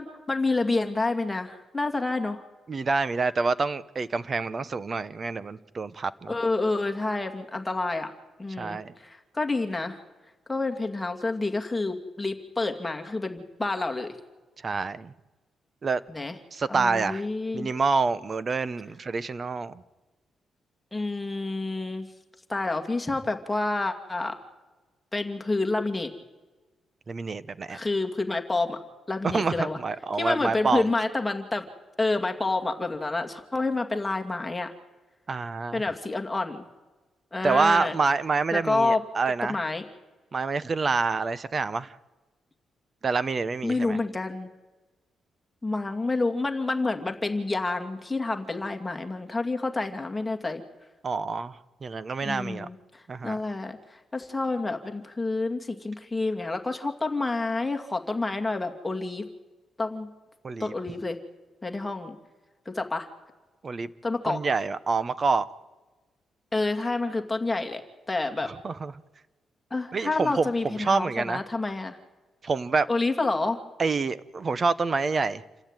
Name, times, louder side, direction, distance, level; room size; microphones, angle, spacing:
voice 1, 0.0-2.4 6.3-8.1 8.4-10.0 10.5-14.1 16.1-16.4 16.7-17.7 20.9-22.1 22.5-24.4 25.1-26.1 27.7-28.8 29.1-29.8 30.2-31.7 32.0-34.7 35.7-36.6 37.3-37.9 38.5-39.0 39.5-39.8 43.6-44.5 45.6-50.6 52.2-59.2 59.8-60.1 60.6-61.2 61.6-62.2 62.7-63.1 64.0-64.4 66.5-67.8 68.1-68.5 69.7-72.0 72.9-73.6, left 3 dB, 15° left, 2.5 m, -28 dB
voice 2, 2.7-6.3 8.6-8.9 14.6-15.1 15.8-16.0 16.5-17.3 17.5-19.8 27.1-27.8 29.2-30.9 35.3-35.8 37.4-39.6 40.3-41.9 43.0-44.0 51.0-52.7 53.1-53.4 60.4-60.7 63.6-63.9 64.2-65.5 68.5-68.9 69.9-71.4 72.4-72.9 73.8-75.4, right 4 dB, 35° right, 0.9 m, -27 dB
28.0 x 15.0 x 9.1 m
cardioid pair, 120°, 0 cm